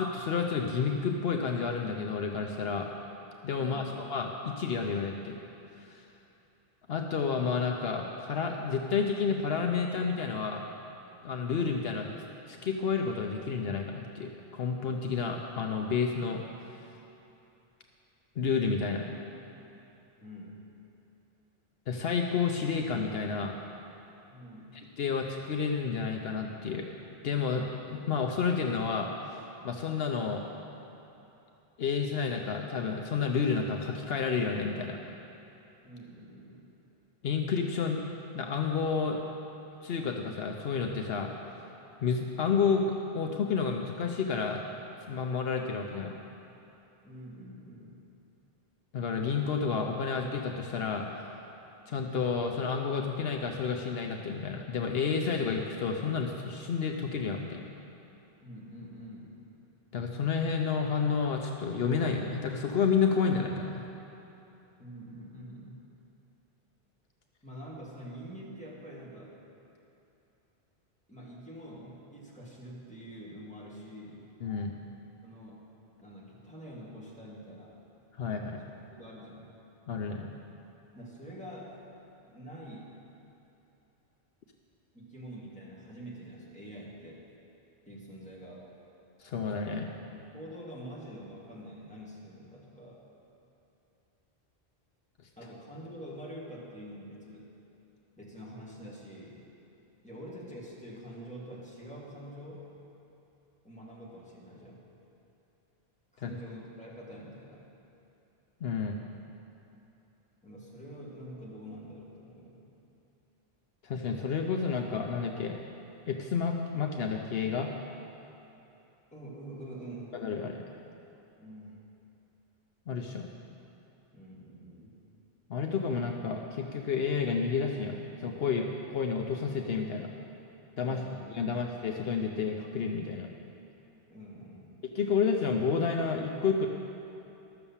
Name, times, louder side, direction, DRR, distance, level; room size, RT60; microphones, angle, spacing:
voice 1, 0.0-2.9 3.4-5.4 5.8-6.0 6.9-10.6 11.2-12.1 12.5-16.4 18.4-19.0 21.9-23.5 25.0-26.9 27.2-29.1 29.6-30.5 31.8-35.0 37.2-38.0 38.3-39.2 39.8-41.3 42.0-44.6 45.0-46.1 48.9-51.3 51.9-57.7 59.9-63.8 74.4-74.7 78.2-78.6 79.9-80.3 89.2-89.9 106.2-106.3 108.6-109.0 113.8-115.6 116.1-117.7 120.1-120.6 122.9-123.3 125.5-130.1 130.8-131.0 131.3-133.3 134.9-136.7, left 5 dB, 70° left, 2 dB, 0.9 m, -30 dB
voice 2, 3.6-4.0 20.2-20.6 24.3-24.8 35.8-36.7 47.0-48.0 58.4-59.4 64.8-65.8 67.4-69.4 71.1-74.3 75.2-75.6 76.0-77.7 78.9-79.5 81.0-81.7 82.3-82.9 84.9-87.2 87.9-88.6 90.1-93.0 95.4-97.5 98.2-99.5 100.0-102.7 103.6-104.8 106.1-107.7 110.4-112.7 119.1-120.2 121.4-121.8 124.1-125.0 130.8-131.6 134.1-134.8, equal, 5° left, -6 dB, 2.2 m, -46 dB
12.5 x 6.9 x 7.1 m, 2.9 s
omnidirectional pair, 1.1 m